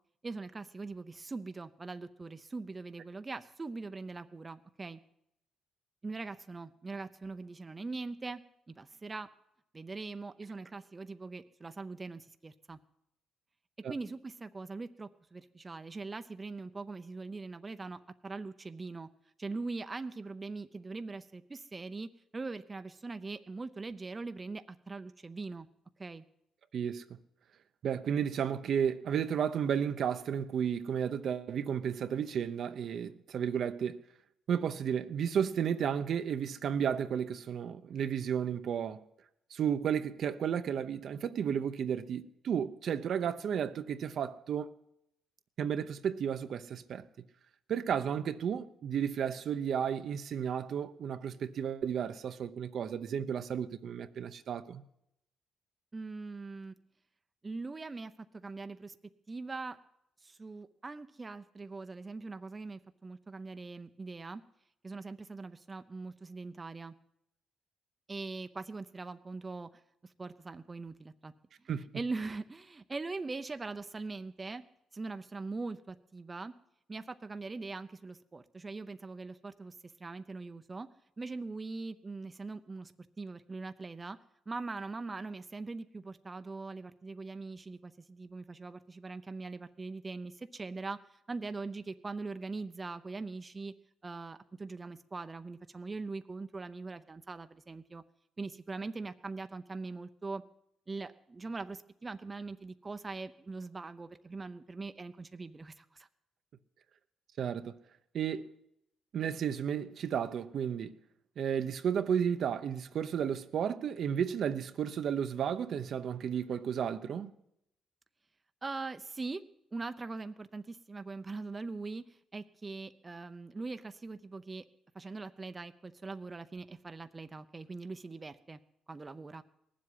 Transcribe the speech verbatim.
Io sono il classico tipo che subito va dal dottore, subito vede quello che ha, subito prende la cura, okay? Il mio ragazzo no, il mio ragazzo è uno che dice: "Non è niente, mi passerà, vedremo." Io sono il classico tipo che sulla salute non si scherza. E quindi su questa cosa lui è troppo superficiale, cioè là si prende un po', come si suol dire in napoletano, a tarallucce e vino. Cioè lui anche i problemi che dovrebbero essere più seri, proprio perché è una persona che è molto leggero, le prende a tarallucce e vino, okay? Capisco. Beh, quindi diciamo che avete trovato un bell'incastro in cui, come hai detto te, vi compensate a vicenda e, tra virgolette, come posso dire, vi sostenete anche e vi scambiate quelle che sono le visioni un po' su quelle che che quella che è la vita. Infatti volevo chiederti, tu cioè il tuo ragazzo mi hai detto che ti ha fatto cambiare prospettiva su questi aspetti. Per caso anche tu, di riflesso, gli hai insegnato una prospettiva diversa su alcune cose, ad esempio la salute, come mi hai appena citato? Mhmm, Lui a me ha fatto cambiare prospettiva su anche altre cose, ad esempio una cosa che mi ha fatto molto cambiare idea, che sono sempre stata una persona molto sedentaria e quasi considerava appunto lo sport, sai, un po' inutile a tratti. E lu e lui invece paradossalmente, essendo una persona molto attiva, mi ha fatto cambiare idea anche sullo sport. Cioè io pensavo che lo sport fosse estremamente noioso, invece lui, mhmm, essendo uno sportivo, perché lui è un atleta, man mano, man mano mi ha sempre di più portato alle partite con gli amici di qualsiasi tipo, mi faceva partecipare anche a me alle partite di tennis, eccetera, tant'è ad oggi che quando le organizza con gli amici, uhm, appunto giochiamo in squadra, quindi facciamo io e lui contro l'amico e la fidanzata, per esempio. Quindi sicuramente mi ha cambiato anche a me molto il diciamo la prospettiva anche banalmente di cosa è lo svago, perché prima n per me era inconcepibile questa cosa. Certo. E nel senso, mi hai citato quindi, ehm, il discorso della positività, il discorso dello sport e invece dal discorso dello svago ti ha insegnato anche lì qualcos'altro? Uhm, sì, un'altra cosa importantissima che ho imparato da lui è che, uhm, lui è il classico tipo che facendo l'atleta, ecco, il suo lavoro alla fine è fare l'atleta, okay, quindi lui si diverte quando lavora.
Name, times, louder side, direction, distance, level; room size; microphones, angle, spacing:
voice 1, 0.2-5.0 6.0-8.4 8.7-9.3 9.7-12.8 13.9-19.1 19.4-22.1 22.3-25.7 26.0-26.2 55.9-56.7 57.4-59.0 59.3-59.8 60.2-64.4 64.8-66.9 68.1-71.3 71.9-74.6 74.9-76.5 76.9-80.9 81.2-82.9 83.2-84.2 84.5-93.7 94.0-98.0 98.4-100.4 100.9-106.1 118.6-119.4 119.7-124.6 124.9-128.6 128.9-129.4, right 3 dB, 25° right, 0.6 m, -42 dB
voice 2, 26.7-27.1 27.8-34.0 34.5-39.0 39.5-44.7 45.6-47.1 47.7-54.8 71.7-71.8 107.4-107.8 108.1-108.5 109.1-111.0 111.4-117.3, right 8 dB, 65° right, 0.7 m, -33 dB
18.5 x 7.7 x 9.9 m
cardioid pair, 90°, 0 cm